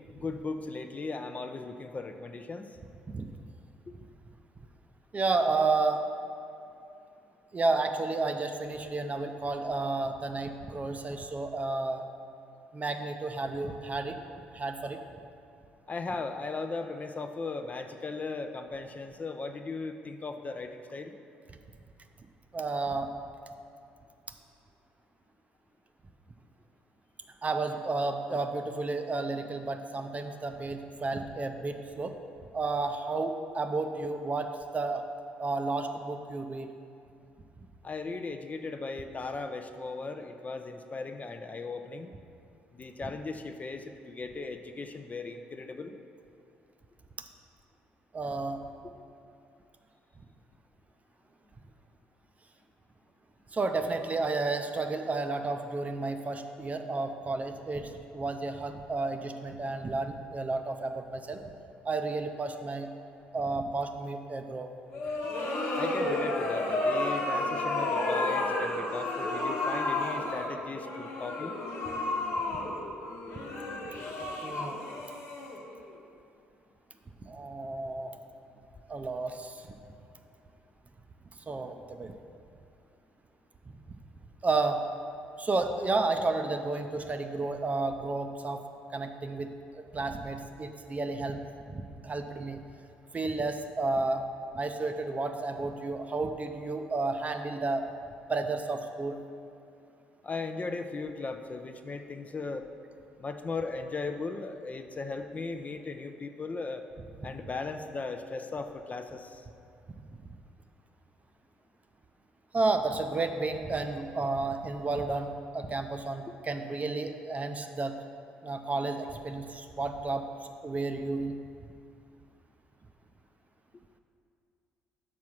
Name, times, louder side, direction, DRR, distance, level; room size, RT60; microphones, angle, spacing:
voice 1, 0.1-2.7 3.9-4.0 15.9-21.2 37.8-42.1 42.7-46.0 65.7-71.6 100.2-102.7 103.2-106.8 107.2-109.4 116.3-116.4, left 3 dB, 30° left, 7 dB, 0.5 m, -37 dB
voice 2, 5.1-6.0 7.5-12.0 12.7-14.1 14.5-15.0 22.5-23.1 27.4-32.1 32.5-35.0 35.4-36.7 48.1-48.6 53.5-61.4 61.8-62.9 63.3-64.7 74.4-74.8 77.2-78.1 78.9-79.6 81.5-82.1 84.4-84.8 85.4-88.6 88.9-91.4 91.7-92.6 93.1-94.2 94.5-97.9 98.3-99.2 112.5-118.0 118.4-120.3 120.6-121.4, right 3 dB, 30° right, 6 dB, 0.5 m, -31 dB
sound 1, 64.9-75.9, left 2 dB, 55° left, 1.0 m, -32 dB
5.9 x 4.6 x 6.1 m, 2.6 s
hypercardioid pair, 50°, 5 cm